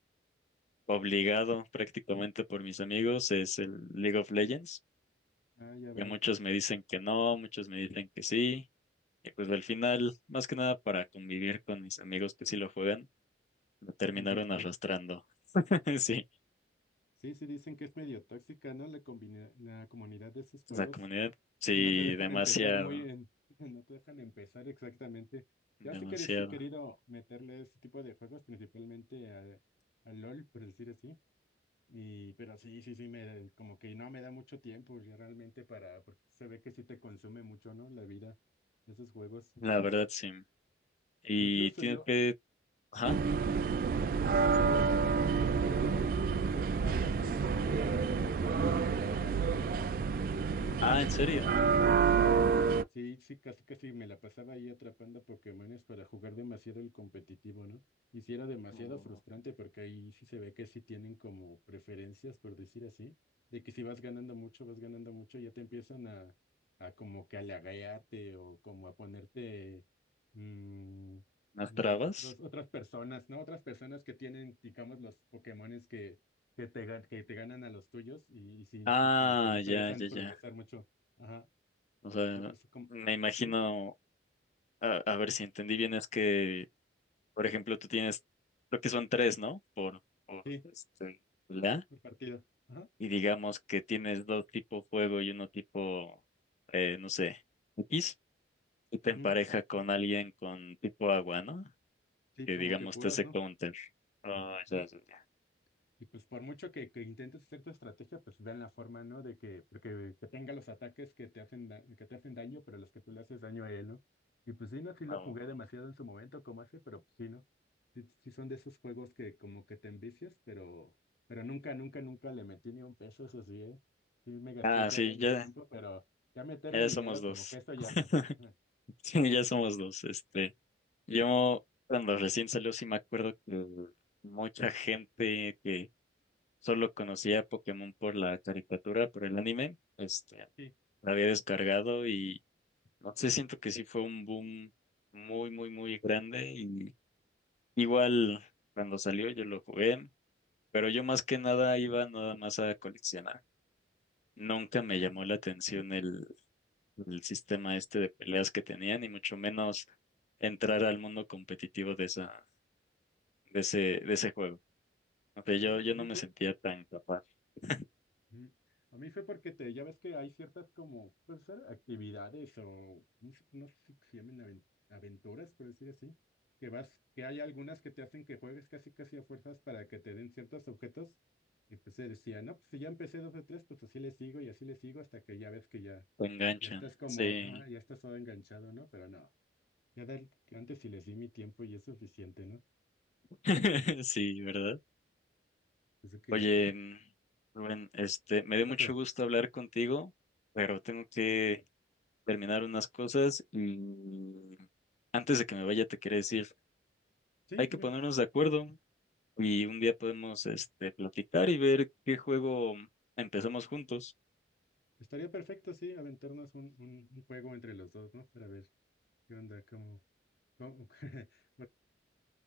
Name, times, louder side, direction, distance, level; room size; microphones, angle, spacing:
voice 1, 0.9-4.8 6.0-8.6 9.4-13.1 13.8-15.2 15.5-16.2 20.7-21.3 21.6-22.9 25.9-26.5 39.6-40.4 41.2-42.3 42.9-43.2 50.8-51.5 71.6-72.3 78.9-80.3 82.0-82.5 82.9-83.9 84.8-86.6 87.4-88.2 88.8-90.0 90.3-90.4 91.0-91.1 91.5-91.8 93.0-96.1 96.7-97.4 97.9-98.1 99.0-101.7 102.5-103.9 104.2-104.9 115.1-115.2 124.6-125.5 126.7-127.3 127.8-128.3 129.0-130.5 131.1-131.6 131.9-133.9 134.2-135.9 136.6-140.4 141.0-142.4 143.0-144.7 145.1-146.9 147.8-148.5 148.8-150.1 150.7-153.4 154.4-156.2 157.1-159.8 160.4-162.4 163.5-164.6 165.5-167.2 167.6-167.8 186.2-186.8 187.2-187.6 193.4-194.8 196.3-197.0 197.6-200.1 200.5-201.6 202.3-204.6 205.1-206.5 207.6-208.8 209.4-212.9 213.2-214.1, left 3 dB, 40° left, 0.5 m, -33 dB
voice 2, 5.6-6.2 14.1-14.7 17.2-21.0 21.7-23.3 23.6-25.4 25.8-29.6 30.0-31.2 31.9-36.0 36.4-38.3 38.9-39.5 41.4-42.1 44.2-49.9 50.6-52.5 52.9-57.8 58.1-63.1 63.5-66.3 66.8-69.8 70.3-71.2 71.7-76.2 76.6-78.9 79.2-80.8 81.2-81.5 82.3-82.9 83.5-83.6 90.4-90.6 92.0-92.4 92.7-92.9 99.1-99.3 102.4-103.3 104.7-104.9 106.1-114.0 114.5-117.4 117.9-120.9 121.3-123.8 124.3-126.0 126.3-128.1 128.4-128.5 140.6-140.7 165.6-166.3 168.3-168.5 168.9-173.7 174.0-174.6 174.9-176.2 176.6-181.1 181.7-186.0 186.6-189.3 190.0-192.6 196.0-196.7 198.7-198.9 207.5-207.9 215.1-218.7 219.3-220.0 220.6-221.7, left 2 dB, 60° left, 0.9 m, -46 dB
sound 1, 43.0-52.8, right 5 dB, 50° right, 0.3 m, -29 dB
3.4 x 2.5 x 2.5 m
head